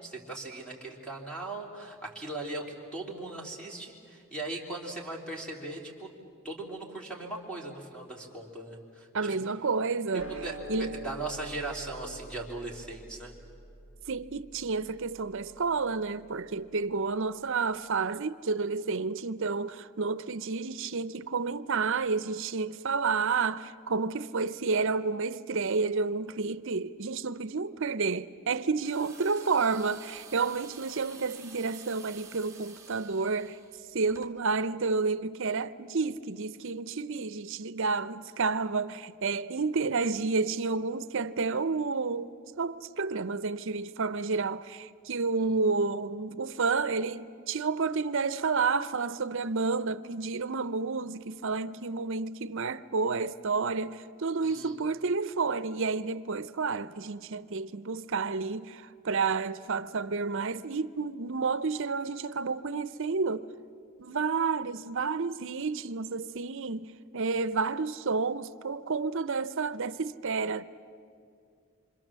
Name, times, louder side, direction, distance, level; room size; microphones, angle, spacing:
voice 1, 0.0-6.1 6.4-9.4 10.1-13.3 45.4-45.5 54.4-54.7, right 2 dB, 5° left, 3.2 m, -39 dB
voice 2, 9.1-10.3 10.7-11.0 14.1-33.6 33.9-63.5 64.0-70.6, right 4 dB, 60° right, 0.7 m, -30 dB
sound 1, 10.2-16.7, right 1 dB, 65° left, 1.7 m, -46 dB
sound 2, 28.8-34.3, right 6 dB, 15° right, 1.8 m, -50 dB
27.0 x 25.5 x 7.5 m
head